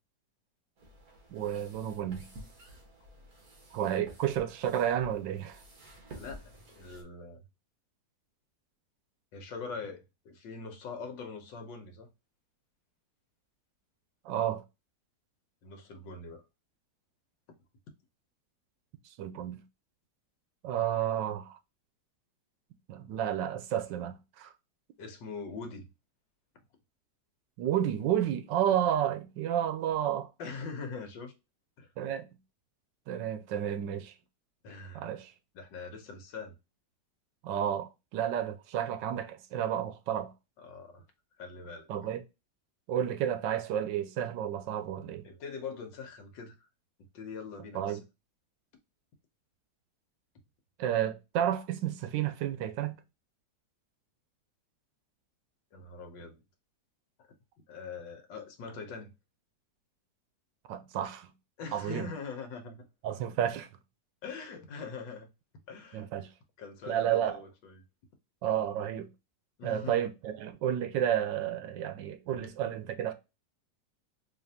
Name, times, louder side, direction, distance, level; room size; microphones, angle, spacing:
sound 1, 0.8-7.0, right 1 dB, 55° right, 1.7 m, -52 dB
voice 1, 1.3-2.3 3.7-5.6 14.2-14.6 19.2-19.6 20.6-21.6 22.9-24.5 27.6-30.3 32.0-32.3 33.1-34.1 34.9-35.3 37.4-40.3 41.9-42.2 42.9-45.3 47.7-48.0 50.8-53.0 60.7-61.3 61.7-62.1 63.0-63.7 65.9-66.3 66.9-67.4 68.4-69.1 69.6-73.1, right 10 dB, 85° right, 1.3 m, -31 dB
voice 2, 6.7-7.4 9.3-12.1 15.6-16.4 25.0-25.9 30.4-31.3 31.8-31.9 34.6-35.1 35.5-36.5 40.6-41.0 41.4-42.1 45.2-46.5 47.1-48.0 55.7-56.4 57.7-59.1 61.6-62.8 64.2-65.3 65.7-66.1 66.6-67.8 69.6-70.1, left 4 dB, 80° left, 1.6 m, -42 dB
4.1 x 3.1 x 2.8 m
omnidirectional pair, 2.0 m